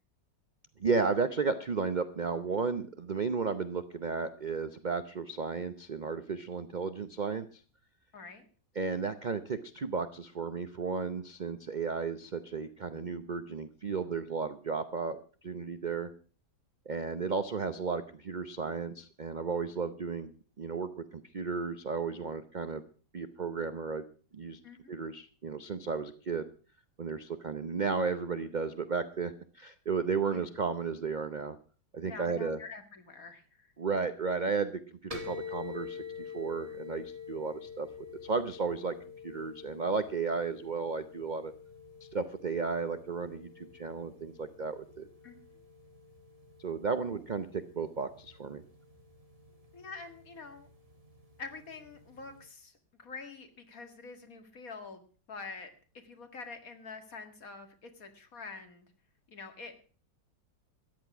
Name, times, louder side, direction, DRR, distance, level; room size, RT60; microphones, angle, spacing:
voice 1, 0.8-7.6 8.8-15.2 15.4-16.1 16.9-20.3 20.6-22.8 23.1-24.1 24.3-24.6 24.9-26.5 27.0-31.6 31.9-32.6 33.8-37.9 38.2-38.9 39.2-41.5 42.1-45.1 46.6-48.6, right 5 dB, 55° right, 11 dB, 0.5 m, -34 dB
voice 2, 8.1-8.5 24.6-24.9 30.3-30.4 32.0-33.7 45.2-45.4 47.0-47.2 49.7-50.7 51.4-55.7 56.0-58.9 59.3-59.7, left 4 dB, 50° left, 8 dB, 2.3 m, -46 dB
sound 1, 35.1-52.5, left 6 dB, 20° right, 1.3 m, -48 dB
14.0 x 10.5 x 6.0 m, 0.40 s
omnidirectional pair, 1.9 m